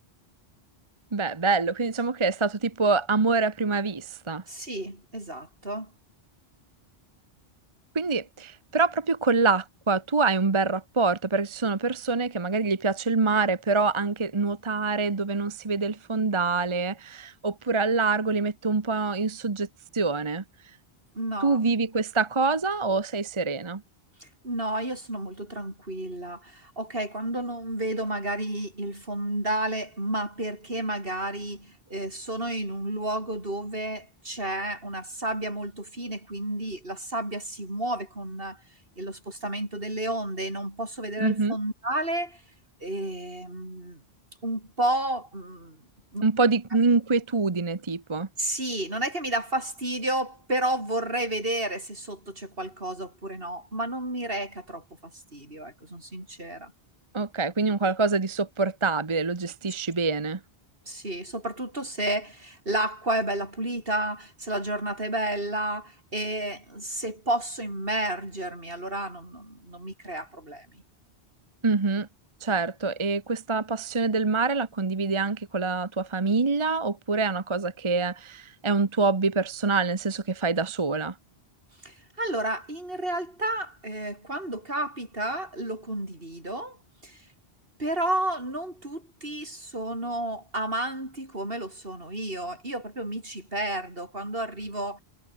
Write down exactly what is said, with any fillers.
Beh, bello, quindi diciamo che è stato tipo amore a prima vista. Sì, esatto. Quindi, però proprio con l'acqua tu hai un bel rapporto, perché ci sono persone che magari gli piace il mare, però anche nuotare dove non si vede il fondale, oppure al largo li mette un po' in soggezione. Tu No. vivi questa cosa o sei serena? No, io sono molto tranquilla. Ok, quando non vedo magari il fondale, ma perché magari eh, sono in un luogo dove c'è una sabbia molto fine, quindi la sabbia si muove con eh, lo spostamento delle onde e non posso vedere il Mh-mh. fondale, ehm, un po'... mm, Un po' di inquietudine tipo. sì, non è che mi dà fastidio, però vorrei vedere se sotto c'è qualcosa oppure no, ma non mi reca troppo fastidio, ecco, son sincera. Okay, quindi un qualcosa di sopportabile, lo gestisci bene. Sì, soprattutto se l'acqua è bella pulita, se la giornata è bella e se posso immergermi, allora non non non mi crea problemi. Mh-mh, certo. E questa passione del mare la condividi anche con la tua famiglia, oppure è una cosa che è un tuo hobby personale, nel senso che fai da sola? Allora, in realtà, ehm, quando capita lo condivido, però non tutti sono amanti come lo sono io. Io proprio mi ci perdo quando arrivo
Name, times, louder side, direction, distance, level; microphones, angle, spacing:
voice 1, 1.1-4.4 7.9-19.7 19.9-20.4 21.4-23.8 41.2-41.6 46.2-48.3 57.1-60.4 71.6-72.1 72.4-81.1, right 4 dB, 30° right, 1.0 m, -25 dB
voice 2, 4.5-5.9 21.1-21.7 24.2-38.6 39.0-42.4 42.8-44.0 44.4-45.8 46.1-46.2 48.4-56.7 60.9-70.7 81.8-86.8 87.0-87.2 87.8-95.0, right 1 dB, 65° right, 7.9 m, -31 dB
omnidirectional pair, 1.0 m